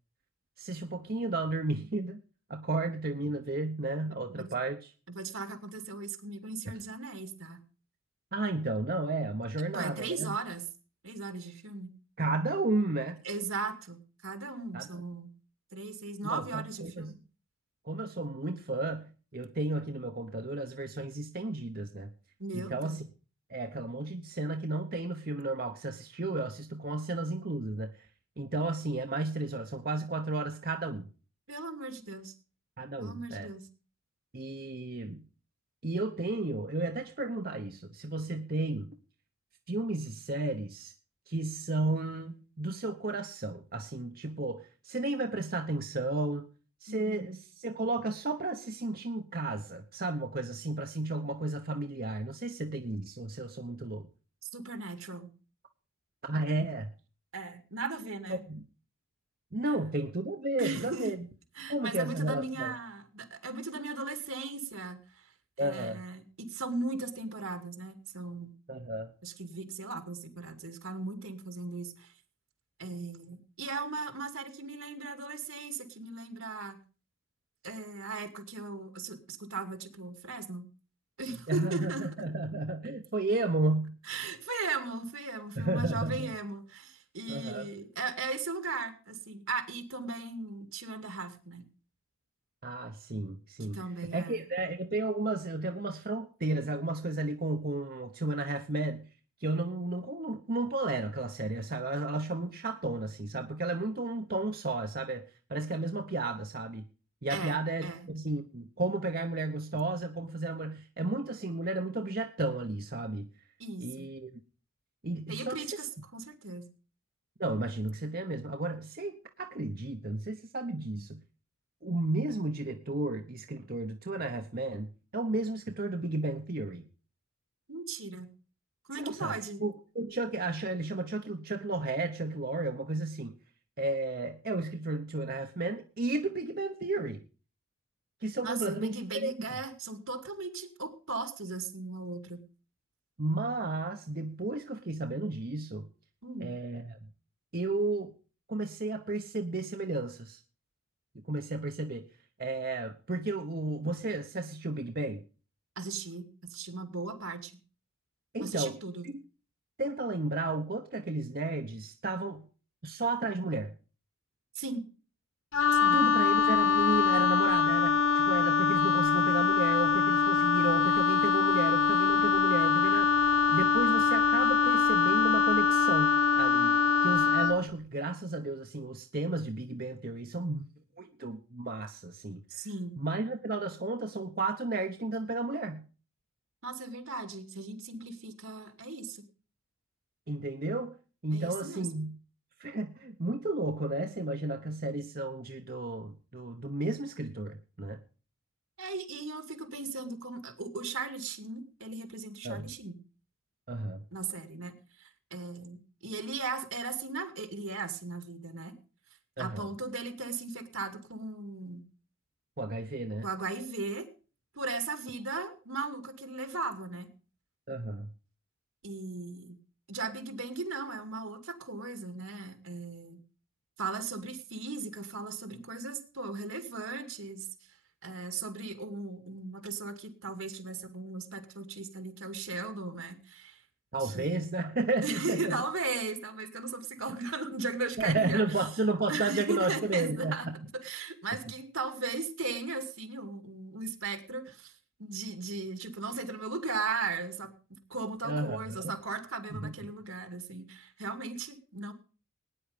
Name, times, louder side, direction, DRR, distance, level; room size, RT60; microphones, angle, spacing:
voice 1, 0.6-2.2 2.5-4.9 8.3-10.4 12.2-13.2 14.7-15.0 16.2-17.1 17.8-22.1 22.5-23.0 23.5-27.9 28.4-31.1 32.8-33.5 34.3-35.3 35.8-38.9 39.7-40.9 41.3-46.5 46.8-54.1 56.2-56.9 58.3-58.6 59.5-61.3 61.7-62.7 65.6-66.0 68.7-69.1 81.5-84.0 85.6-86.3 87.3-87.7 92.6-99.1 99.4-105.2 105.5-106.8 107.2-113.3 113.8-114.3 115.0-115.9 117.4-121.2 121.8-124.9 125.1-126.9 128.9-129.3 129.6-133.4 133.8-137.2 138.2-139.5 143.2-145.9 146.4-147.0 147.5-148.1 148.5-150.4 151.3-152.0 152.4-155.2 158.3-158.8 159.0-159.1 159.8-162.5 162.8-163.7 165.9-180.7 181.0-182.4 183.0-185.9 190.3-191.0 191.2-192.2 192.6-198.0 202.4-202.7 203.7-204.0 209.4-209.7 212.6-213.3 217.7-218.1 233.9-235.6 238.0-240.5 248.2-248.9 249.5-249.9, right 2 dB, 45° right, 5 dB, 1.0 m, -33 dB
voice 2, 4.1-4.5 5.1-7.6 9.7-10.7 11.0-11.9 13.2-15.3 15.7-17.2 22.4-23.0 31.5-32.3 33.0-33.6 46.9-47.3 54.4-55.3 57.3-58.4 60.6-61.1 61.6-65.2 65.6-68.5 69.2-72.1 72.8-76.8 77.6-80.7 81.2-82.1 84.1-91.7 93.6-94.5 107.3-108.1 113.6-114.1 115.3-116.7 127.7-128.3 128.9-129.6 138.4-142.5 146.2-146.6 155.8-157.5 158.4-159.1 164.6-164.8 165.7-166.0 182.5-183.0 186.6-189.2 191.3-191.9 198.8-203.0 204.1-208.8 209.4-211.9 213.2-214.1 214.6-217.1 218.8-219.6 219.9-223.2 223.8-227.5 228.0-233.6 234.0-234.5 235.0-238.4 239.1-240.5 240.8-244.7 245.0-251.9, right 3 dB, 80° right, 7 dB, 2.4 m, -37 dB
Wind instrument woodwind instrument, 165.5-177.6, left 6 dB, 65° left, 1.1 m, -24 dB
18.0 x 10.0 x 5.1 m, 0.37 s
head